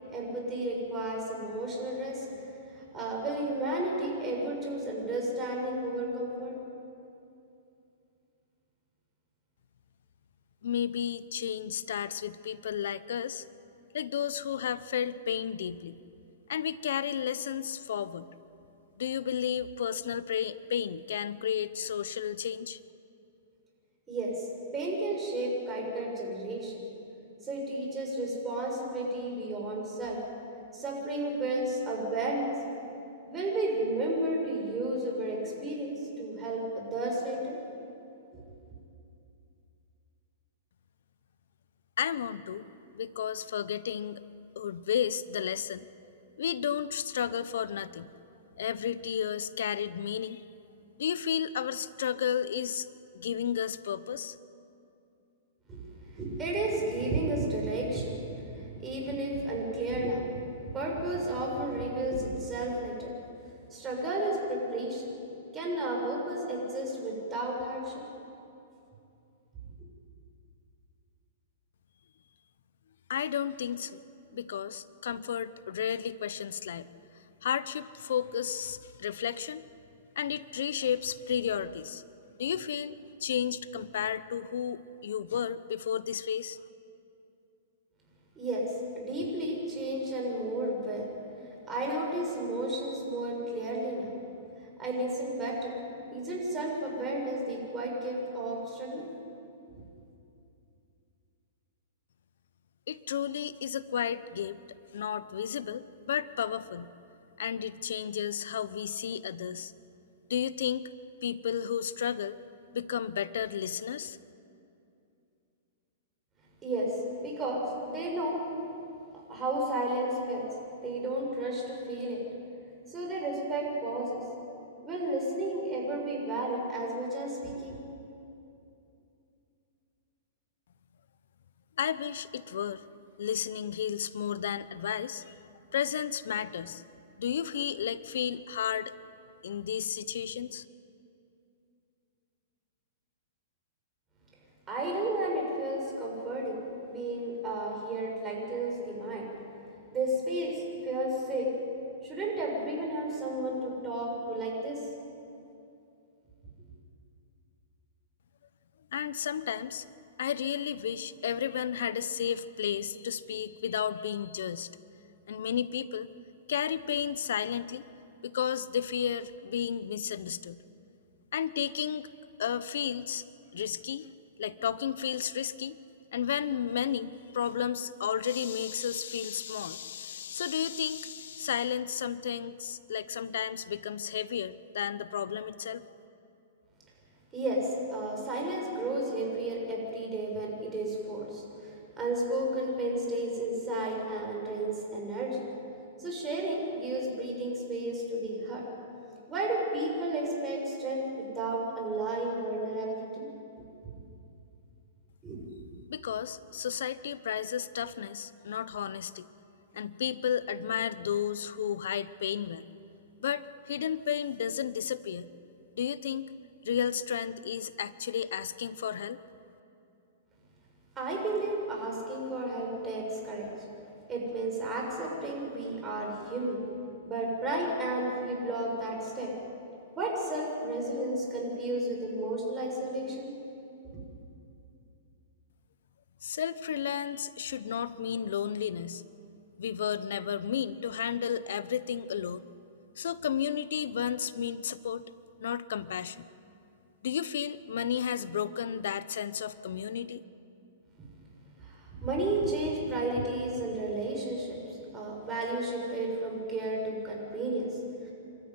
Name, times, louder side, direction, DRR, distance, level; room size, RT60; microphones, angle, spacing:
voice 1, 0.1-2.3 2.7-6.6 24.1-24.5 24.7-26.9 27.4-30.2 30.7-32.5 33.2-37.6 38.3-38.4 55.7-63.1 63.7-65.1 65.5-68.0 88.4-88.7 89.0-91.1 91.7-94.1 94.8-95.7 96.1-99.1 99.7-99.9 116.6-116.9 117.2-118.4 119.3-120.4 120.8-122.2 122.9-124.2 124.8-127.8 144.7-149.3 149.9-151.5 152.0-154.8 187.3-195.5 196.0-198.6 199.3-203.3 203.6-203.7 205.2-205.4 220.9-223.5 224.1-226.6 227.0-229.3 230.0-233.3 233.9-234.0 251.6-258.1, right 1 dB, 20° right, -2 dB, 6.6 m, -32 dB
voice 2, 10.6-13.4 13.9-16.0 16.5-18.3 19.0-22.8 42.0-42.7 42.9-44.2 44.6-45.9 46.4-48.1 48.6-50.4 51.0-52.9 53.1-54.4 73.1-74.0 74.3-76.9 77.4-79.7 80.2-82.0 82.4-86.6 102.9-104.6 104.9-106.9 107.4-109.7 110.3-110.8 111.2-112.4 112.7-114.2 131.8-132.8 133.2-135.3 135.7-136.8 137.2-138.9 139.4-140.6 158.9-159.9 160.2-164.7 165.3-166.1 166.5-167.8 168.2-170.6 171.3-172.1 172.4-173.2 173.5-174.1 174.4-175.8 176.1-185.8 205.9-209.3 209.7-212.6 213.2-215.3 215.7-216.3 216.6-219.2 236.2-239.0 239.6-242.5 243.0-245.0 245.4-246.3 247.0-250.2, left 9 dB, 75° left, 16 dB, 0.8 m, -32 dB
26.5 x 14.0 x 9.5 m, 2.7 s
hypercardioid pair, 145°, 0 cm